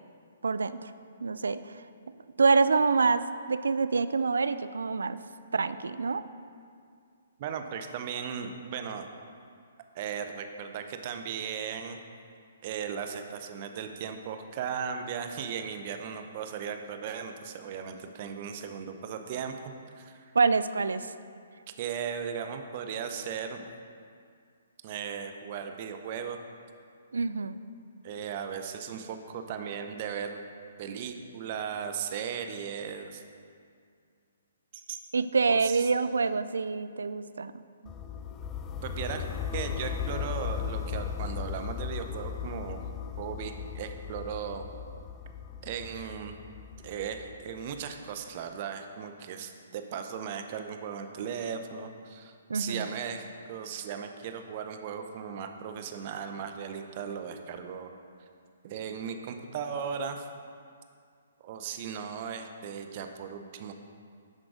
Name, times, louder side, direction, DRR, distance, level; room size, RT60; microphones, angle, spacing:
voice 1, 0.4-0.9 1.2-1.8 2.4-5.2 5.5-6.2 20.3-21.1 27.1-27.6 35.1-37.9 52.5-52.9, right 4 dB, 85° right, 13 dB, 0.3 m, -26 dB
voice 2, 7.4-9.1 9.9-12.0 12.6-19.5 19.9-20.2 21.8-23.7 24.8-26.4 28.0-30.5 30.8-33.2 34.7-35.0 35.5-35.8 38.8-39.3 39.5-42.8 43.2-44.6 45.6-46.3 46.8-57.9 58.6-60.3 61.4-63.7, right 7 dB, 40° right, 6 dB, 0.7 m, -37 dB
sound 1, 37.9-47.8, left 8 dB, 20° left, 0.3 m, -37 dB
11.0 x 3.8 x 4.9 m, 2.3 s
hypercardioid pair, 140°, 0 cm